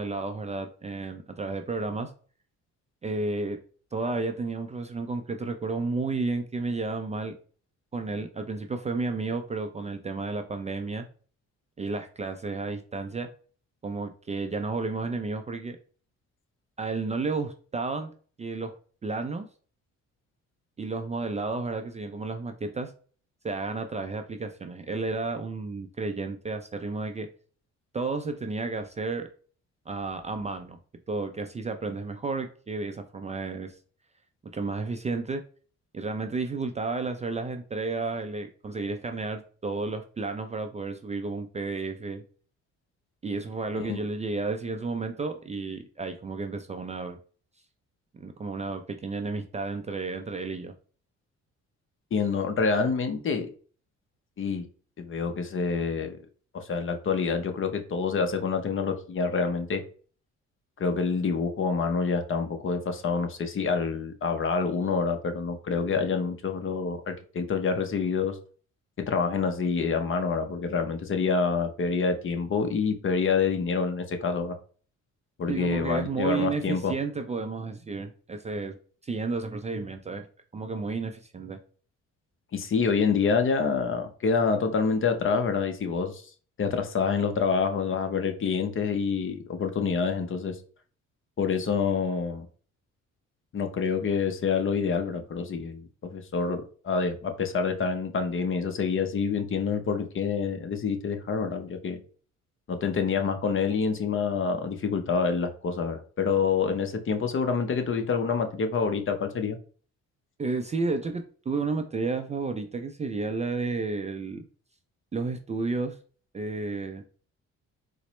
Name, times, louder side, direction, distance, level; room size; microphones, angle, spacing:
voice 1, 0.0-2.1 3.0-3.6 3.9-7.4 7.9-11.1 11.8-13.3 13.8-15.8 16.8-18.1 18.4-18.8 19.0-19.5 20.8-22.9 23.4-27.3 27.9-29.3 29.9-30.8 31.1-33.8 34.5-35.4 35.9-42.2 43.2-47.2 48.1-50.7 75.5-78.8 79.0-80.3 80.5-81.6 110.4-114.5 115.1-116.0 116.3-117.0, right 3 dB, 25° right, 0.3 m, -32 dB
voice 2, 52.1-53.5 54.4-54.7 55.0-56.2 56.5-59.8 60.8-68.4 69.1-74.6 75.4-76.9 82.5-86.3 86.6-90.6 91.4-92.5 93.5-102.0 102.7-109.6, left 5 dB, 45° left, 0.7 m, -27 dB
4.2 x 2.0 x 3.0 m
cardioid pair, 90°, 30 cm